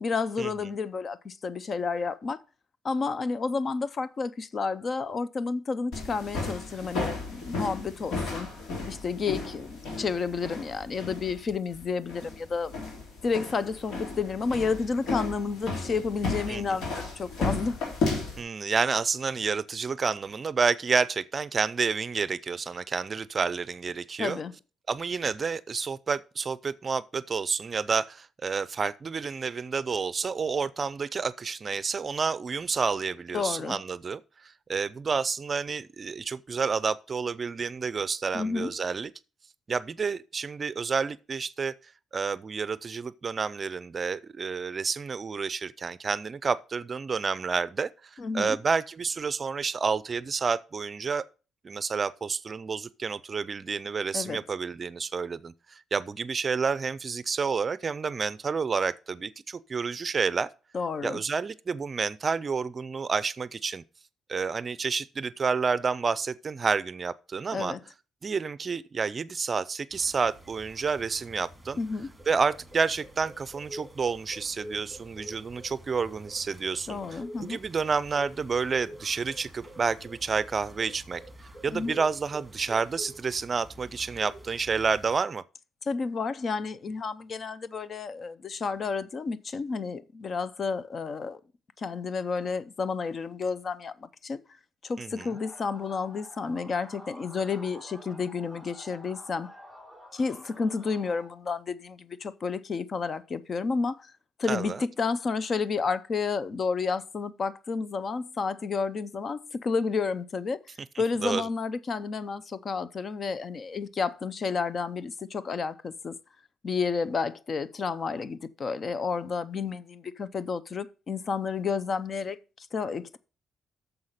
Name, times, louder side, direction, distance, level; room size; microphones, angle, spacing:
voice 1, 0.0-2.4 2.8-8.5 8.9-12.7 13.2-17.8 24.2-24.5 33.3-33.8 38.3-38.7 48.2-48.6 54.1-54.4 60.7-61.2 67.5-67.8 71.8-72.1 76.9-77.6 81.7-82.0 85.8-91.4 91.8-94.4 94.8-99.5 100.1-104.1 104.4-110.6 111.0-116.2 116.6-123.2, left 5 dB, 45° left, 0.6 m, -31 dB
sound 1, 5.9-18.4, left 3 dB, 80° left, 3.2 m, -34 dB
voice 2, 18.4-24.4 24.9-34.2 34.7-39.1 39.7-41.7 42.1-51.2 51.6-55.5 55.9-60.5 61.0-63.8 64.3-67.7 68.2-71.8 72.3-81.2 81.6-85.4 95.0-95.3 104.5-104.8 111.2-111.4, right 5 dB, 40° right, 0.5 m, -29 dB
sound 2, 69.9-85.2, equal, 5° right, 2.2 m, -47 dB
scream conv chaos mix, 95.2-101.3, equal, 25° left, 4.2 m, -49 dB
6.9 x 5.6 x 6.5 m
cardioid pair, 90°, 0 cm